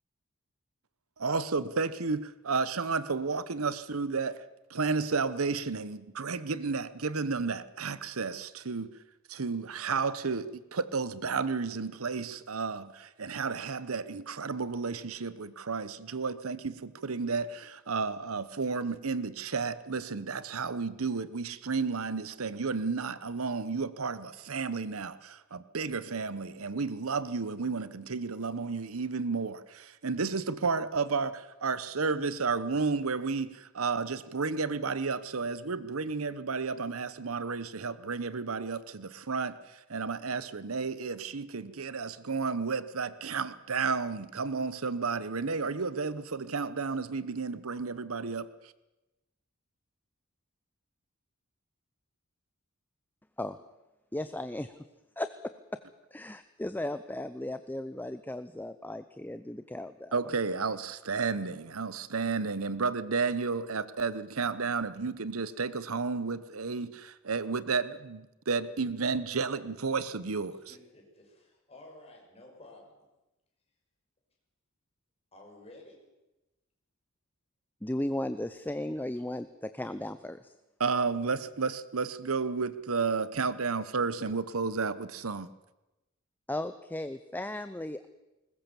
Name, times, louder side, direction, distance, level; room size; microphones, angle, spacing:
voice 1, 1.2-4.4 4.7-8.9 9.3-39.5 39.9-48.5 60.1-70.8 80.8-85.5, right 4 dB, 85° right, 1.0 m, -32 dB
voice 2, 54.1-54.7 55.2-55.3 56.1-60.1 77.8-80.4 86.5-88.1, left 1 dB, 10° left, 0.6 m, -36 dB
voice 3, 70.7-71.0 71.7-72.8 75.3-76.0, left 2 dB, 30° left, 6.0 m, -51 dB
21.0 x 20.5 x 7.1 m
head